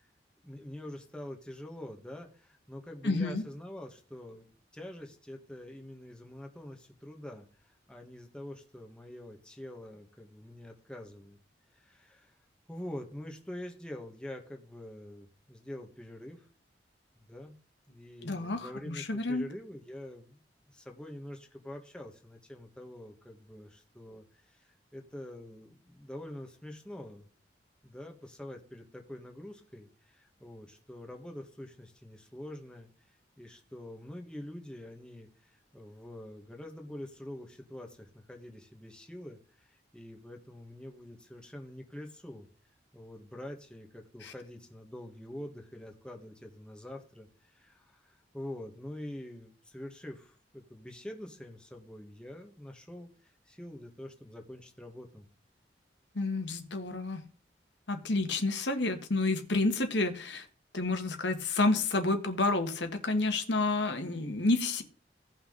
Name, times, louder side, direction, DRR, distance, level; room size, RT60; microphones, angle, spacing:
voice 1, 0.4-11.4 11.7-12.3 12.7-16.5 17.2-17.5 17.9-20.4 20.7-27.3 27.8-42.5 42.9-55.3, left 1 dB, 5° left, 2 dB, 1.4 m, -45 dB
voice 2, 3.0-3.4 18.2-19.4 44.2-44.3 56.1-57.2 57.9-60.5 60.7-64.8, left 2 dB, 80° left, 6 dB, 1.4 m, -29 dB
17.0 x 5.7 x 3.9 m, 0.39 s
head